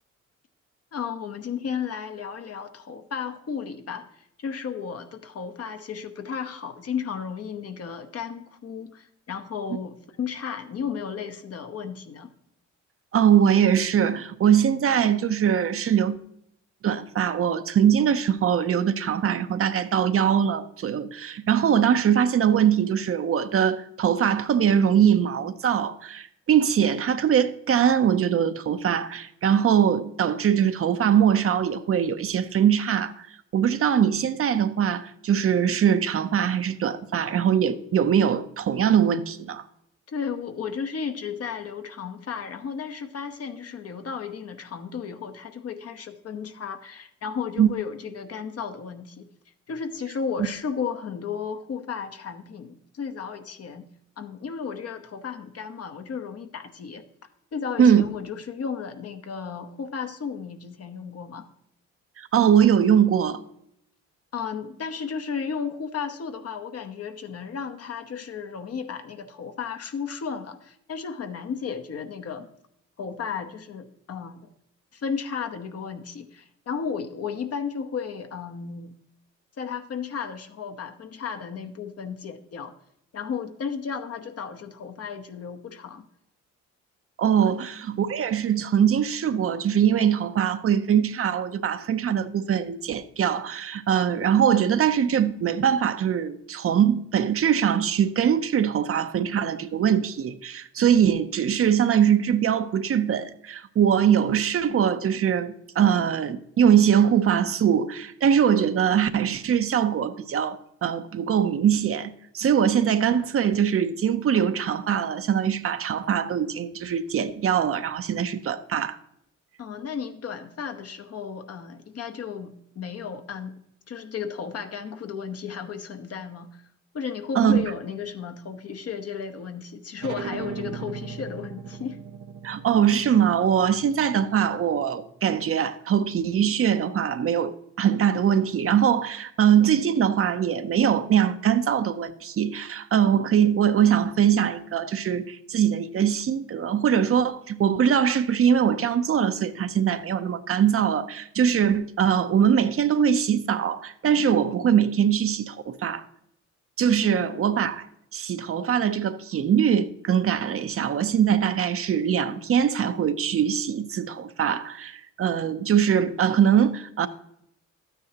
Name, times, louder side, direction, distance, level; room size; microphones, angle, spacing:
voice 1, 0.9-12.3 40.1-49.3 49.7-53.9 54.2-57.0 57.5-61.5 64.3-72.5 73.0-74.5 74.9-78.9 79.6-82.7 83.1-86.0 87.4-87.6 119.6-123.5 123.9-126.6 126.9-132.0 157.0-157.4, left 6 dB, 55° left, 1.0 m, -34 dB
voice 2, 13.1-16.2 16.8-33.3 33.5-39.6 47.6-47.7 57.8-58.0 62.2-63.4 87.2-119.0 127.3-127.7 132.4-156.0 156.8-157.9 158.1-167.1, right 8 dB, 50° right, 0.6 m, -22 dB
sound 1, 130.0-135.2, right 6 dB, 85° right, 0.9 m, -38 dB
12.0 x 9.2 x 2.9 m
cardioid pair, 90°, 30 cm